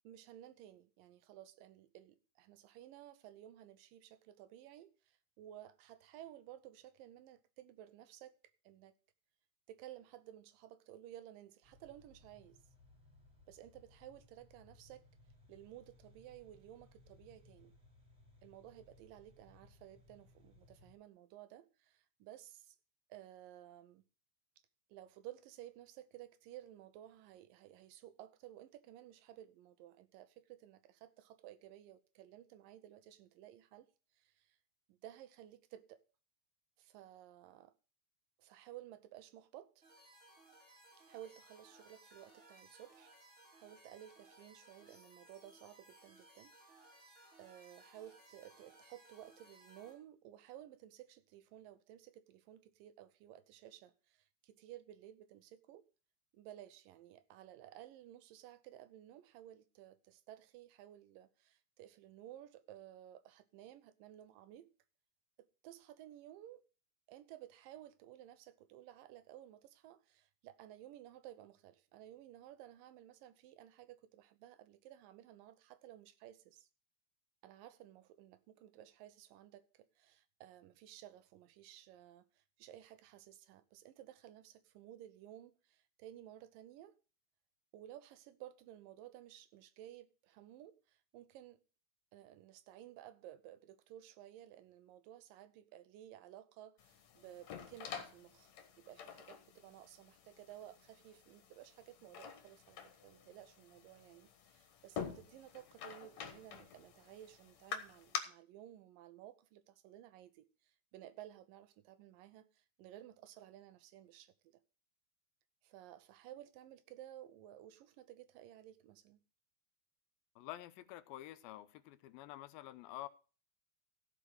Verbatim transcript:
مش هننام تاني، يعني خلاص ال ال إحنا صحينا فاليوم هنمشيه بشكل طبيعي، وهتحاول برضه بشكلٍ ما إنك تجبر نفسك إنك تكلم حد من صحابك تقول له يالّا ننزل، حتى لو أنت مش عايز، بس أنت بتحاول ترجّع نفسك للmood الطبيعي وليومك الطبيعي تاني. الموضوع هيبقى تقيل عليك أنا عارفة جدًا وف متفهمة الموضوع ده، بس آمم، لو فضلت سايب نفسك كده كتير الموضوع هي هي هيسوء أكتر، وأنت كمان مش حابب الموضوع، أنت فكرة إنك أخدت خطوة إيجابية واتكلمت معايا دلوقتي عشان تلاقي حل، ده هيخلّيك تبدأ، ف فحاول ما تبقاش مُحبَط، حاول تخلّص شغلك في الوقت بتاع الصبح، حاول تقلل كافيين شوية لإن الموضوع ده صعب جدًا، جدًا. آآ حاول ت ت تحط وقت للنوم، وحاول ما تمسكش التليفون، لو بتمسك التليفون كتير أو في وقت شاشة كتير بالليل بتمسكه، بلاش، يعني على الأقل نُص ساعة كده قبل النوم حاول ت تسترخي، حاول تقفل النور، آآ هتنام، هتنام نوم عميق، تصحى تاني يوم أنت بتحاول تقول لنفسك وتقول لعقلك أول ما تصحى لأ، أنا يومي النهارده هيبقى مختلف، أنا يومي النهارده أنا هاعمل مثلًا فيه أنا حاجة كنت باحبها قبل كده هاعملها النهارده حتى لو مش حاسس. أنا عارفة إن المفروض إنك ممكن ما تبقاش حاسس وعندك آآ ما فيش شغف وما فيش ما فيش أي حاجة حاسسها، بس أنت دخّل نفسك في mood اليوم تاني مرّة تانية، ولو حسيت برضه إن الموضوع ده مش مش جايب هَمّه، ممكن آآ نستعين بقى ب ب بدكتور شوية، لإن الموضوع ساعات بيبقى ليه علاقة ب بchemical في المُخ، بيبقى في حاجات بتبقى ناقصة محتاجة دوا خفيف، ما بتبقاش حاجات مؤلمة خالص على فكرة، ما تقلقش من الموضوع يعني. بس بتدّينا طاقة تاني وبتخلّينا نبقى نتعايش ونتعامل مع ال مع اليوم ومع المواقف اللي بتحصل لنا عادي، بنقبلها وبنعرف نتعامل معاها من غير ما تأثّر علينا نفسيًا بالشكل ده. ف فحاول تعمل كده و وشوف نتيجتها إيه عليك مثلًا. والله هي فكرة كويسة، وفكرة إن أنا مثلًا آه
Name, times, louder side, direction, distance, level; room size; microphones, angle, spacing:
voice 1, 0.0-8.3 8.6-8.9 9.7-12.6 13.5-15.0 15.5-17.7 18.4-22.8 23.1-24.0 24.9-33.9 34.2-34.6 34.9-36.0 36.8-37.7 38.4-39.8 41.1-43.1 43.6-46.5 47.0-47.1 47.4-55.9 56.3-64.7 65.4-66.6 67.1-76.7 77.4-87.0 87.7-91.6 92.1-98.5 98.8-114.6 115.6-119.2, right 12 dB, 80° right, 2.3 m, -55 dB
sound 1, 11.6-20.9, left 2 dB, 35° right, 3.5 m, -64 dB
sound 2, 39.8-49.9, right 2 dB, 15° right, 3.8 m, -62 dB
sound 3, 96.8-108.2, left 8 dB, 60° left, 2.1 m, -48 dB
voice 2, 120.4-123.1, left 15 dB, 85° left, 2.4 m, -49 dB
15.0 x 5.1 x 6.2 m
omnidirectional pair, 4.1 m